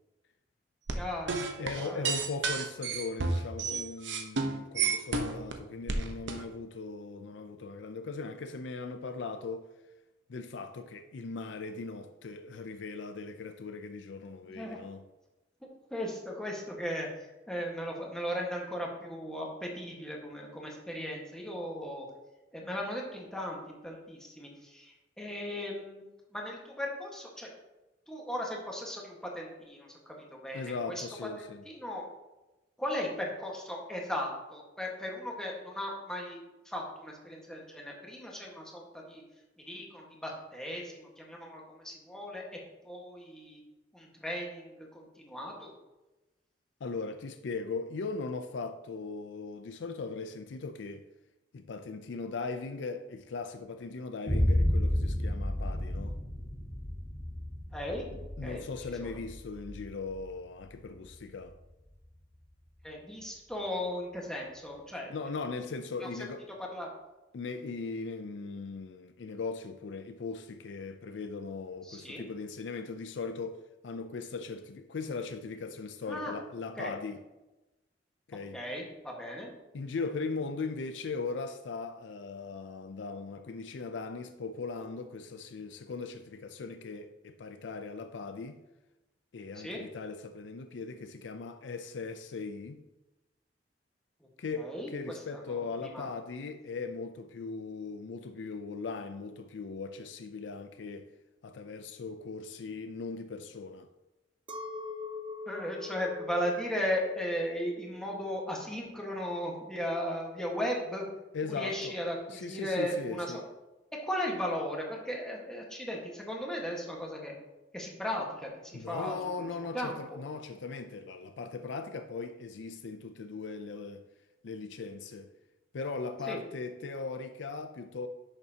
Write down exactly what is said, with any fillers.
Ah, ero, ero un po' fuori stagione, diciamo, con- quando sono andato, quindi non, non ho avuto, non ho avuto una grande occasione, anche se mi hanno parlato del fatto che il mare di notte rivela delle creature che di giorno non vedi, Eh, no? questo, questo che eh, me lo, fa- me lo rende ancora più appetibile come, come esperienza. Io, eh, me l'hanno detto in tanti, in tantissimi. Ehm, ma nel tuo percorso, cioè, tu ora sei in possesso di un patentino, se ho capito bene. Esatto, Questo sì, sì. patentino, qual è il percorso esatto per, per uno che non ha mai fatto un'esperienza del genere? Prima c'è una sorta di, mi dicono, di battesimo, chiamiamola come si vuole, e poi un training continuato? Allora, ti spiego, io non ho fatto, di solito avrei sentito che il patentino diving, il classico patentino diving è quello che si chiama PADI, no? Ok, Non ok, so se ci l'hai mai sono. visto in giro anche per Ustica. Eh, visto in che senso? Cioè, No, no, nel senso ne ho i, sentito nego- parlare. ne- i- mm, i negozi oppure i posti che prevedono questo Sì. tipo di insegnamento di solito hanno questa certificazione, questa è la certificazione storica, Ah, la, la ok, PADI, ok? ok, va bene. In giro per il mondo invece ora sta eh, da una quindicina d'anni spopolando questa si- seconda certificazione che è paritaria alla PADI e anche in Sì, Italia sta prendendo piede, che si chiama S S I, che, ok, che questa è una cosa rispetto alla prima. PADI è molto più, molto più online, molto più accessibile anche attraverso corsi non di persona. Eh, cioè, vale a dire eh, in modo asincrono via, via web, tu riesci ad Esatto, sì, sì, sì, acquisire sì, una sorta. sì. E qual è il valore? Perché, eh, accidenti, secondo me deve essere una cosa che, che si pratica, che si fa No, sul, no, sul no, certa- campo. no, certamente la, la parte pratica poi esiste in tutte e due le, le licenze, però la Sì. parte teorica piuttosto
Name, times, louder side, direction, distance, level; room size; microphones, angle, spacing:
voice 1, 0.9-1.4 1.8-2.0 14.5-14.8 15.9-17.1 17.5-22.0 22.5-26.0 26.3-27.5 28.1-30.6 31.0-31.1 31.4-32.0 32.8-36.4 36.6-39.2 39.7-42.6 42.8-43.6 43.9-45.7 57.7-58.1 58.4-58.6 59.0-59.1 62.8-65.2 66.0-66.1 66.6-66.9 71.8-72.2 76.1-76.3 76.8-76.9 78.5-79.5 89.6-89.8 94.6-94.9 95.3-96.1 105.4-111.0 111.4-113.4 114.0-117.3 117.7-119.5 119.7-119.9 126.3-126.4, equal, 5° left, 1.5 m, -36 dB
sound 1, 0.9-5.5 5.9-6.4, right 4 dB, 90° right, 0.9 m, -31 dB
voice 2, 1.6-9.7 10.3-15.0 30.5-31.6 46.8-51.1 51.5-56.2 58.4-61.6 65.1-66.5 67.3-77.2 78.3-78.6 79.7-88.6 89.3-92.8 94.4-101.1 101.4-103.9 111.3-112.0 112.3-113.5 118.7-124.0 124.4-125.3 125.7-128.1, left 4 dB, 85° left, 0.5 m, -39 dB
Boom, 54.3-62.1, left 1 dB, 45° left, 1.9 m, -32 dB
Chink clink, 104.5-110.0, left 4 dB, 30° right, 0.6 m, -44 dB
10.5 x 6.7 x 2.8 m
head